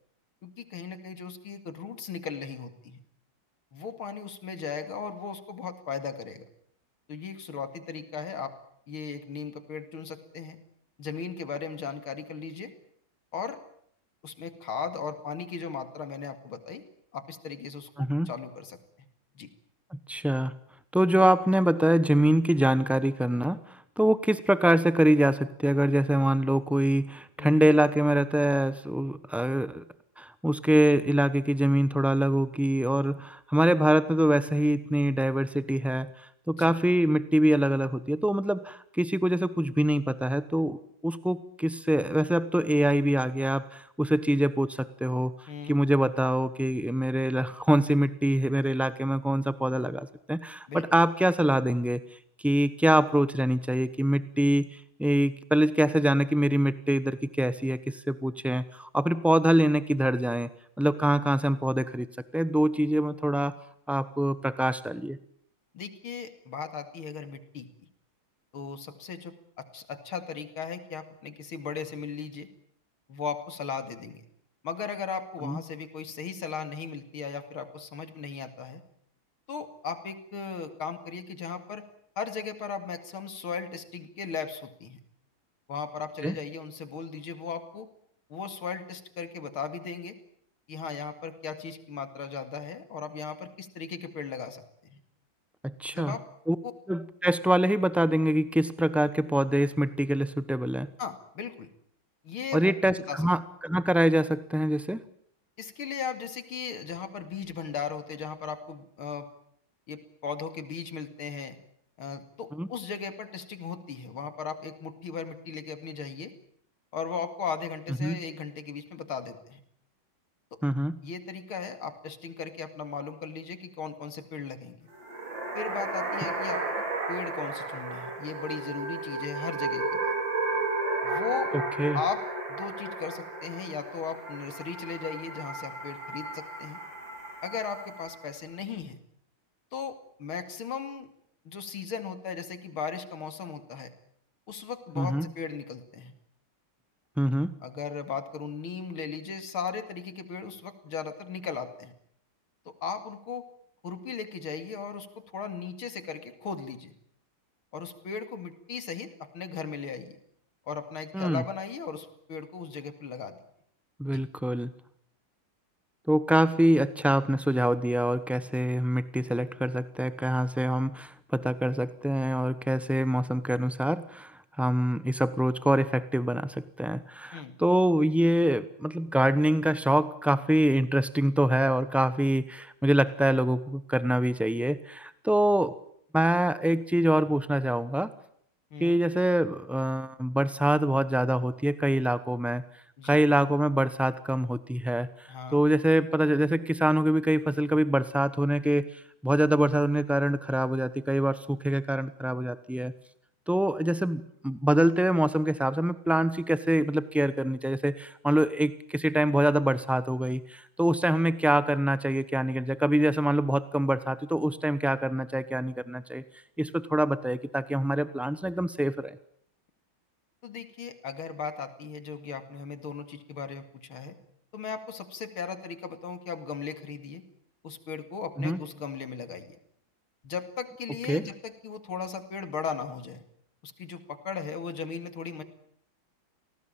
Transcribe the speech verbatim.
क्योंकि कहीं न कहीं जो उसकी एक रूट्स निकल रही होती हैं, वो पानी उसमें जाएगा और वो उसको बहुत फ़ायदा करेगा। तो ये एक शुरुआती तरीका है, आप ये एक नीम का पेड़ चुन सकते हैं, ज़मीन के बारे में जानकारी कर लीजिए और उसमें खाद और पानी की जो मात्रा मैंने आपको बताई, आप इस तरीके से हुँ, उसको हुँ। चालू कर सकते हैं। जी। अच्छा, तो जो आपने बताया ज़मीन की जानकारी करना, तो वो किस प्रकार से करी जा सकती है? अगर जैसे मान लो कोई ठंडे इलाके में रहता है सो अ, उसके इलाके की ज़मीन थोड़ा अलग होगी और हमारे भारत में तो वैसे ही इतनी डाइवर्सिटी है, तो जी। काफ़ी मिट्टी भी अलग-अलग होती है। तो मतलब किसी को जैसे कुछ भी नहीं पता है, तो उसको किससे वैसे अब तो एआई भी आ गया है, आप उससे चीज़ें पूछ सकते हो कि हुँ, मुझे बताओ कि मेरे इला कौन-सी मिट्टी है, मेरे इलाके में कौन-सा पौधा लगा सकते हैं। बट बिल्कुल। आप क्या सलाह देंगे कि क्या अप्रोच रहनी चाहिए कि मिट्टी ए, पहले कैसे जानें कि मेरी मिट्टी इधर की कैसी है, किससे पूछें? और फिर पौधा लेने किधर जाएँ? मतलब कहाँ-कहाँ से हम पौधे खरीद सकते हैं? दो चीज़ें में थोड़ा आप प्रकाश डालिए। देखिए, बात आती है अगर मिट्टी की, तो सबसे जो अच्छ अच्छा तरीका है कि आप अपने किसी बड़े से मिल लीजिए, वो आपको सलाह दे देंगे। मगर अगर आपको हुँ, वहाँ से भी कोई सही सलाह नहीं मिलती है या फिर आपको समझ में नहीं आता है, तो आप एक काम करिए कि जहाँ पर हर जगह पर आप मैक्सिमम सॉइल टेस्टिंग के लैब्स होती हैं, वहाँ पर आप चले ओके। जाइए, उनसे बोल दीजिए, वो आपको वो सॉइल टेस्ट करके बता भी देंगे कि हाँ, यहाँ पर क्या चीज़ की मात्रा ज़्यादा है और आप यहाँ पर किस तरीके के पेड़ लगा सकते हैं। अच्छा, जब तो आपको मतलब टेस्ट वाले ही बता देंगे कि किस प्रकार के पौधे इस मिट्टी के लिए सूटेबल हैं? हाँ, बिल्कुल, ये और ये वो टेस्ट बता कहाँ सकते हैं। कहाँ कराए जा सकते हैं जैसे? इसके लिए आप जैसे कि जहाँ पर बीज भंडार होते हैं, जहाँ पर आपको अ, ये पौधों के बीज मिलते हैं, अ, तो हुँ, उस जगह पर टेस्टिंग होती है। वहाँ पर आप एक मुट्ठी भर मिट्टी लेके अपनी जाइए और वो आपको आधे घंटे हुँ, से हुँ, एक घंटे के बीच में बता देते हैं। तो हुँ, हुँ, ये तरीका है, आप टेस्टिंग करके अपना मालूम कर लीजिए कि कौन-कौन से पेड़ लगेंगे। फिर बात आती है कि आपको पेड़ कौन से चुनने हैं, ये बड़ी ज़रूरी चीज़ है हर जगह के लिए। वो ओके। आप दो चीज़ कर सकते हैं, या तो आप नर्सरी चले जाइए जहाँ से आप पेड़ खरीद सकते हैं। अगर आपके पास पैसे नहीं हैं, तो मैक्सिमम जो सीज़न होता है जैसे कि बारिश का मौसम होता है, उस वक़्त हुँ, बहुत हुँ, से पेड़ निकलते हैं। हुँ, हुँ, अगर बात करूँ नीम ले लीजिए, सारे तरीके के पेड़ उस वक़्त ज़्यादातर निकल आते हैं। तो आप उनको खुरपी लेके जाइए और उसको थोड़ा नीचे से करके खोद लीजिए और उस पेड़ को मिट्टी सहित अपने घर में ले आइए और अपना एक थैला हुँ, बनाइए और उस पेड़ को उस जगह पे लगा दीजिए। जी। बिल्कुल। तो काफ़ी अच्छा आपने सुझाव दिया और कैसे हम मिट्टी सेलेक्ट कर सकते हैं, कहाँ से हम पता कर सकते हैं और कैसे मौसम के अनुसार हम इस अप्रोच को और इफ़ेक्टिव बना सकते हैं। हुँ, तो ये मतलब गार्डनिंग का शौक काफ़ी इंटरेस्टिंग तो है और काफ़ी मुझे लगता है लोगों को करना भी चाहिए। तो मैं एक चीज़ और पूछना चाहूँगा हुँ, कि जैसे अ, बरसात बहुत ज़्यादा होती है कई इलाकों में, जी, कई इलाकों में बरसात कम होती है। हाँ, तो जैसे पता चल जैसे किसानों की भी कई फसल कभी बरसात होने के बहुत ज़्यादा बरसात होने के कारण खराब हो जाती है, कई बार सूखे के कारण खराब हो जाती है। तो जैसे बदलते हुए मौसम के हिसाब से हमें प्लांट्स की कैसे मतलब केयर करनी चाहिए? जैसे मान लो एक किसी टाइम बहुत ज़्यादा बरसात हो गई, तो उस टाइम हमें क्या करना चाहिए, क्या नहीं करना चाहिए? कभी जैसे मान लो बहुत कम बरसात हुई, तो उस टाइम क्या करना चाहिए, क्या नहीं करना चाहिए? इस पे थोड़ा बताइए कि ताकि हमारे प्लांट्स ना एकदम सेफ रहें। तो देखिए, अगर बात आती है जो कि आपने हमें दोनों चीज़ के बारे में पूछा है, तो मैं आपको सबसे प्यारा तरीका बताऊँ कि आप गमले खरीदिए, उस पेड़ को हुँ, अपने हुँ। उस गमले में लगाइए। जब तक के ओके। लिए जब तक कि वो थोड़ा-सा पेड़ बड़ा ना हो जाए, उसकी जो पकड़ है वो ज़मीन में थोड़ी म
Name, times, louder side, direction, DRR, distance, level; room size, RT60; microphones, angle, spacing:
voice 1, 0.4-3.0 3.7-6.4 7.1-8.5 8.9-10.6 11.0-12.7 13.3-13.6 14.2-16.8 17.1-18.8 19.3-19.5 27.4-27.7 36.6-36.7 45.5-45.7 50.7-51.0 65.7-67.7 68.5-72.5 73.1-74.2 74.6-78.8 79.5-81.8 82.2-85.0 85.7-87.9 88.3-90.2 90.7-95.0 95.9-96.2 101.0-101.7 102.2-103.3 105.6-109.3 109.9-111.6 112.0-116.3 116.9-119.6 120.5-120.6 121.0-124.9 125.5-130.0 131.0-131.5 131.9-136.8 137.4-139.0 139.7-141.1 141.4-143.9 144.5-146.1 147.2-147.3 147.6-151.9 152.7-153.4 153.8-156.9 157.7-160.2 160.7-163.4 164.1-164.2 177.3-177.5 188.7-189.0 193.0-193.2 195.3-195.6 220.4-224.1 224.5-227.2 227.6-229.6 230.2-233.2 233.6-235.4, left 6 dB, 90° left, 10 dB, 3.1 m, -37 dB
voice 2, 18.0-18.3 19.9-20.5 20.9-29.8 30.2-52.0 52.4-60.5 60.8-62.1 62.3-63.6 63.9-65.2 75.4-75.6 86.2-86.3 95.6-96.1 96.5-96.6 96.9-100.9 102.5-105.0 112.5-112.7 118.0-118.2 120.6-121.0 131.8-132.0 145.0-145.3 147.2-147.5 161.1-161.4 164.0-164.7 166.1-185.7 186.1-188.1 188.8-192.6 193.0-195.1 195.5-198.9 199.2-202.9 203.5-216.2 216.6-219.2 228.4-228.6 231.1-231.2, right 1 dB, ahead, 14 dB, 0.3 m, -25 dB
sound 1, 124.9-138.3, right 2 dB, 65° right, 4.6 m, -33 dB
28.0 x 19.0 x 8.9 m, 0.67 s
omnidirectional pair, 2.2 m